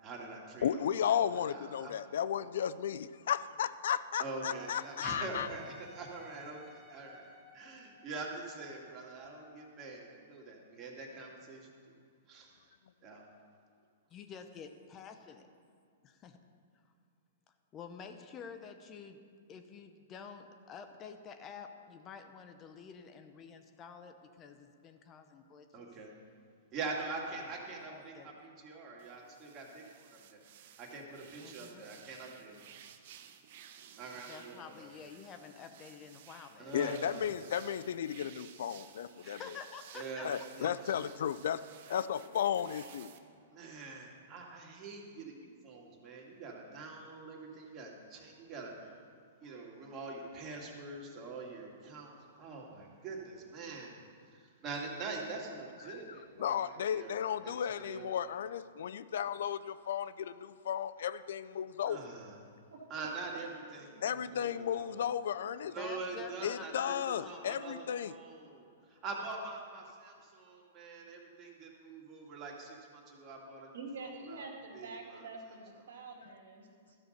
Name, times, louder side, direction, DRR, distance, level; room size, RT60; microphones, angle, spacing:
voice 1, 0.0-0.8 1.5-2.0 4.2-7.3 7.5-11.9 12.3-12.6 13.0-13.2 25.7-26.1 26.7-32.7 34.0-34.9 36.6-37.4 39.9-40.3 40.6-41.0 41.5-41.6 43.5-49.0 49.4-54.0 54.3-56.6 56.9-58.1 61.9-62.4 62.9-65.0 65.7-66.7 67.1-73.7 74.3-74.4 74.7-75.3, right 3 dB, 30° right, -1 dB, 2.3 m, -44 dB
voice 2, 0.6-5.5 36.7-39.6 40.2-41.6 41.9-43.1 55.9-62.2 64.0-65.8 66.4-68.1, left 9 dB, 70° left, 16 dB, 0.4 m, -34 dB
Wind instrument woodwind instrument, 4.5-10.2, left 2 dB, 5° right, 1.5 m, -58 dB
voice 3, 14.1-15.4 16.0-16.4 17.7-19.2 19.5-25.9 27.4-27.6 27.9-28.3 31.4-31.8 34.3-36.7 39.2-40.3 40.6-40.7 65.6-67.5, left 6 dB, 30° left, 7 dB, 0.8 m, -49 dB
sound 1, 29.0-43.2, right 9 dB, 55° right, 0.8 m, -56 dB
voice 4, 62.7-63.1 63.7-64.1 73.7-77.0, right 3 dB, 75° right, 0 dB, 2.1 m, -47 dB
13.0 x 6.2 x 6.7 m, 2.2 s
hypercardioid pair, 125°, 0 cm